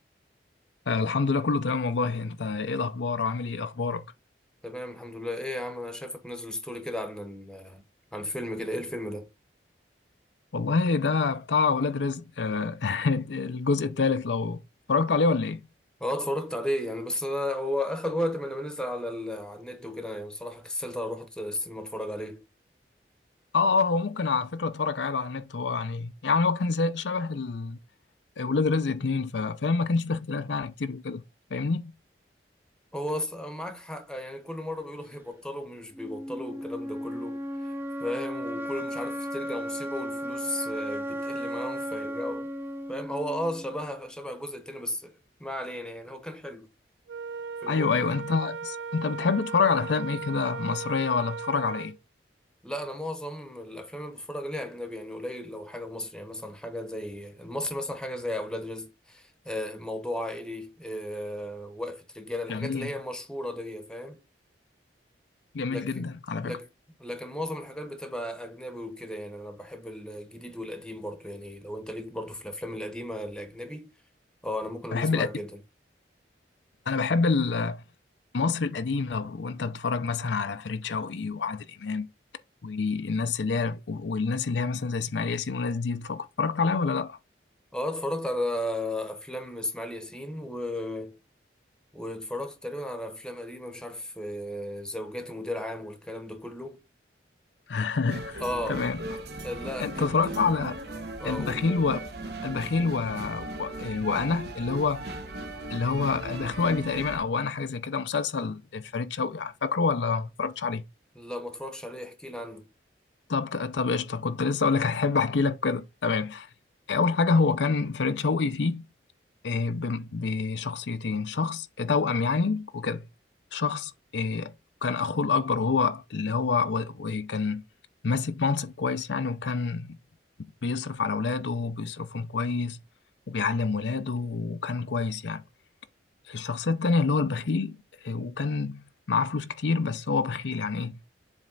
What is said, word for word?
آه، الحمد لله كله تمام والله. انت ايه الاخبار وعامل ايه اخبارك؟ تمام الحمد لله. ايه يا عم، انا شايفك منزل ستوري كده عن ال... عن فيلم كده. ايه الفيلم ده؟ والله ده بتاع ولاد رزق آه، الجزء الثالث، لو اتفرجت عليه ولا ايه؟ اه اتفرجت عليه يعني، بس أنا هو اخد وقت من لما نزل على ال... على النت وكده يعني. بصراحة كسلت اروح السينما اتفرج عليه. اه اه هو ممكن على فكره اتفرج عادي على النت. هو يعني يعني هو كان زي شبه ال- ولاد رزق اتنين، ف- فاهم، ما كانش فيه اختلاف يعني كتير وكده، فاهمني؟ هو أص- معاك حق يعني، كل مرة بيقولوا هيبطلوا ومش بيبطلوا والكلام ده كله، فاهم؟ وكل مش عارف ترجع مصيبة والفلوس آه، بتقل معاهم فيرجعوا. فاهم؟ هو اه شبه شبه الجزء التاني، بس ما علينا يعني، هو كان حلو في ايوه ايوه. المجمل. انت انت بتحب تتفرج على افلام ايه كده، مصريه ولا بتتفرج على ايه؟ لا انا معظم الافلام اللي بتفرج عليها اجنبي يعني، قليل لو حاجه مصري يعني. مثلا حاجه زي المصري، مثلا حاجه زي اولاد رزق، آه، موضوع عائلي، آه، وقفه رجاله، الحاجات اللي هي جميل. مشهوره دي، فاهم؟ جميل لكن جدا على فكره. لكن لكن معظم الحاجات بتبقى اجنبي وكده يعني. انا بحب الجديد والقديم برضو يعني. لو انت ليك برضو في الافلام القديمه الاجنبي، اه انا ممكن ادوس بحب معاك القديم. جدا. انا بحب المصري القديم. لو انت بتتفرج مثلا على فريد شوقي وعادل امام والناس اللي هي والناس اللي هي مثلا زي اسماعيل ياسين والناس دي، اتف- اتفرجت عليها ولا لا؟ اه اتفرجت على افلام اسماعيل ياسين و واتفرجت تقريبا على افلام قديمه، مش عارف، آه، زوجاتي مدير عام والكلام ده كله. اه. تمام. لا انت كانت. اتفرجت على اه البخيل و البخيل و... و... وانا اللي هو اللي هو البخيل وابي تقريبا، او انا حاجه زي كده، مسلسل فريد شوقي، فاكره ولا ما اتفرجتش عليه؟ لا ما اتفرجش عليه، احكي لي عنه. طب طب قشطه، كنت لسه اقول لك هحب احكي لك كده. تمام. اول حاجه، هو كان فريد شوقي فيه آه، ب- بشخصيتين، شخص توأم يعني وكده. شخص آه، كان أخوه الأكبر، وهو اللي هو و- وكان ماسك منصب كويس يعني، وكان بيصرف على ولاده وبيصرفهم كويس وبيعلم ولاده، وكان كويس يعني. الشخصية التانية اللي هو البخيل، آه، وكان معاه فلوس كتير بس هو بخيل يعني إيه؟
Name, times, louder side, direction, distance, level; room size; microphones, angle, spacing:
voice 1, 0.9-4.0 10.5-14.6 14.9-15.6 23.5-27.8 28.4-31.2 31.5-31.9 47.7-51.9 62.5-62.9 65.5-66.6 74.9-75.3 76.9-77.8 78.3-82.1 82.6-87.2 97.7-98.4 98.7-99.0 99.8-100.8 101.2-102.0 102.4-105.0 105.7-110.8 113.3-116.5 116.9-118.9 119.4-123.0 123.5-124.5 124.8-127.6 128.0-130.0 130.6-132.8 133.3-135.4 136.3-137.8 138.0-141.0, left 4 dB, 75° left, 0.6 m, -27 dB
voice 2, 4.6-7.8 8.1-9.3 16.0-22.4 32.9-37.7 38.0-42.5 42.9-46.7 47.6-48.0 52.6-64.2 65.7-66.1 66.4-66.7 67.0-73.9 74.4-75.6 87.7-91.2 91.9-96.8 98.4-99.1 99.4-100.2 101.2-101.6 111.2-112.7, left 1 dB, 5° left, 0.9 m, -35 dB
sound 1, 35.9-43.9, equal, 10° right, 0.6 m, -35 dB
Wind instrument woodwind instrument, 47.1-52.0, right 5 dB, 80° right, 0.8 m, -37 dB
sound 2, 98.1-107.2, right 2 dB, 60° right, 1.2 m, -38 dB
7.4 x 3.3 x 3.9 m
head